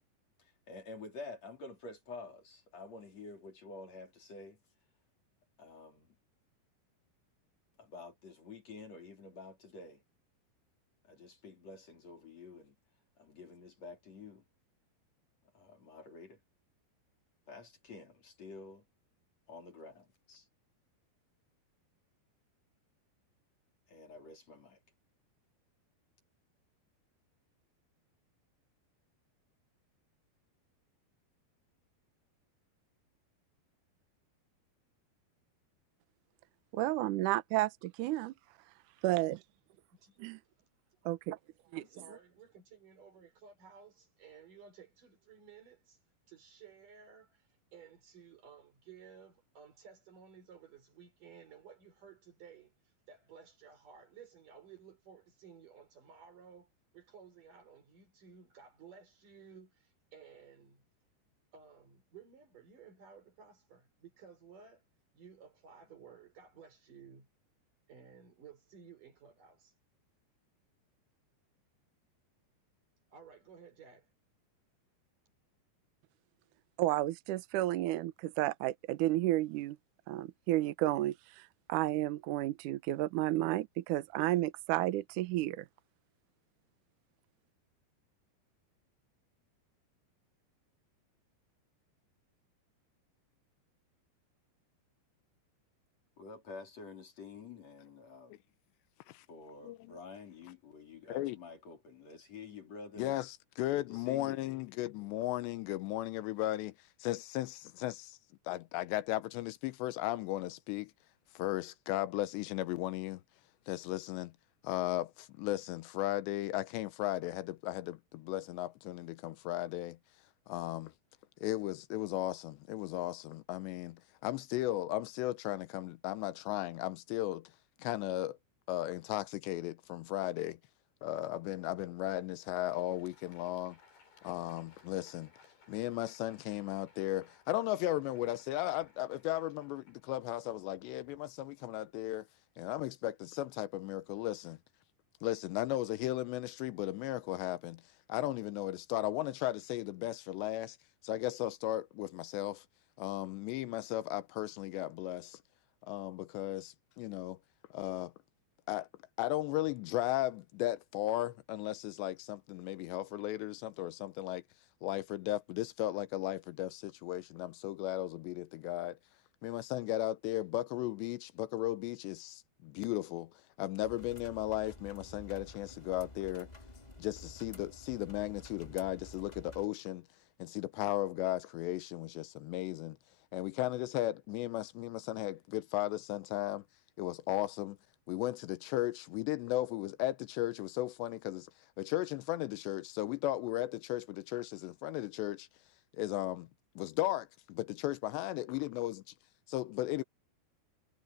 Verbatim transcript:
And, and with that, I'm going to press pause. I want to hear what you all have to say um, about this weekend or even about today. I just speak blessings over you, and I'm giving this back to you, uh, moderator. Pastor Kim, still on the grounds. And I rest my mic. Well, I'm not Pastor Kim, but okay. Sorry, we're continuing over in Clubhouse, and you're going to take two to three minutes to share and to um, give um, testimonies over this weekend and what you heard today that blessed your heart. Listen, y'all, we look forward to seeing you on tomorrow. We're closing out on YouTube. God bless you. And um, remember, you're empowered to prosper because what? You apply the word. God bless you. And we'll see you in Clubhouse. All right, go ahead, Jack. Oh, I was just filling in because I, I, I didn't hear you um, hear you going. I am going to give up my mic because I'm excited to hear. Well, Pastor Ernestine, and uh, for Brian, you well, you got Hey, your mic open. Let's hear you, brother. yes. Good Good to see you. morning. Good morning. Good morning, everybody. Since since since I, I got the opportunity to speak first, I'm going to speak first. God bless each and every one of you that's listening. Uh, f- listen, Friday. I came Friday. I had the I had the, the blessing opportunity to come Friday. Um, it was it was awesome. It was awesome. I mean, I'm still I'm still trying to come. I'm not trying. I'm still kind of uh, intoxicated from Friday. Uh, I've been I've been riding this high all weekend long. Um, listen, me and my son came out there. I don't know if y'all remember what I said. I, I, I- if y'all remember the clubhouse, I was like, "Yeah, me and my son, we coming out there, and I'm expecting some type of miracle." Listen, listen. I know it's a healing ministry, but a miracle happened. I don't even know where to start. I want to try to say the best for last, so I guess I'll start with myself. Um, me myself, I personally got blessed um, because you know. Uh, I I don't really drive that far unless it's like something maybe health related or something or something like life or death. But this felt like a life or death situation. I'm so glad I was obedient to God. Me and my son got out there. Buckaroo Beach, Buckaroo Beach is beautiful. I've never been there in my life. Me and my son got a chance to go out there just to see the see the magnitude of God, just to look at the ocean and see the power of God's creation was just amazing. And we kind of just had me and my me and my son had good father son time. It was awesome. We went to the church. We didn't know if we was at the church. It was so funny because it's a church in front of the church. So we thought we were at the church, but the church that's in front of the church is um was dark. But the church behind it, we didn't know it was so. But anyway.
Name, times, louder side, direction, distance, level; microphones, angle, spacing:
voice 1, 0.4-4.6 5.6-6.2 7.8-10.0 11.0-12.8 13.2-14.4 15.5-16.4 17.5-18.8 19.5-20.5 23.9-24.8 96.2-98.4 99.3-103.2 103.7-104.4, left 4 dB, 40° left, 4.1 m, -49 dB
voice 2, 36.7-38.3 39.0-39.4 40.2-40.4 41.1-41.4 41.7-41.8 76.8-79.8 80.1-85.7, right 16 dB, 85° right, 1.8 m, -32 dB
voice 3, 39.9-40.3 41.7-46.0 46.3-52.7 53.1-60.8 61.5-64.8 65.1-67.3 67.9-69.7 73.1-74.1, right 6 dB, 50° right, 6.8 m, -56 dB
voice 4, 99.6-99.9 101.1-101.4 103.0-106.7 107.0-108.2 108.5-110.9 111.4-113.2 113.7-114.3 114.6-120.0 120.5-120.9 121.4-127.5 127.8-128.4 128.7-130.6 131.0-133.8 134.2-135.3 135.7-142.2 142.6-144.6 145.2-147.8 148.1-150.8 151.0-152.6 153.0-155.4 155.9-157.4 157.7-158.1 158.7-158.9 159.2-164.4 164.8-169.0 169.4-173.3 173.6-176.5 177.0-180.1 180.4-183.0 183.3-186.6 187.0-187.8 188.1-191.5 191.8-195.5 196.0-196.5 196.8-199.0 199.5-200.0, left 16 dB, 90° left, 3.1 m, -35 dB
Crowd, 132.5-140.9, left 5 dB, 65° left, 7.2 m, -64 dB
sound 1, 173.8-179.7, left 1 dB, 20° left, 1.0 m, -52 dB
omnidirectional pair, 4.9 m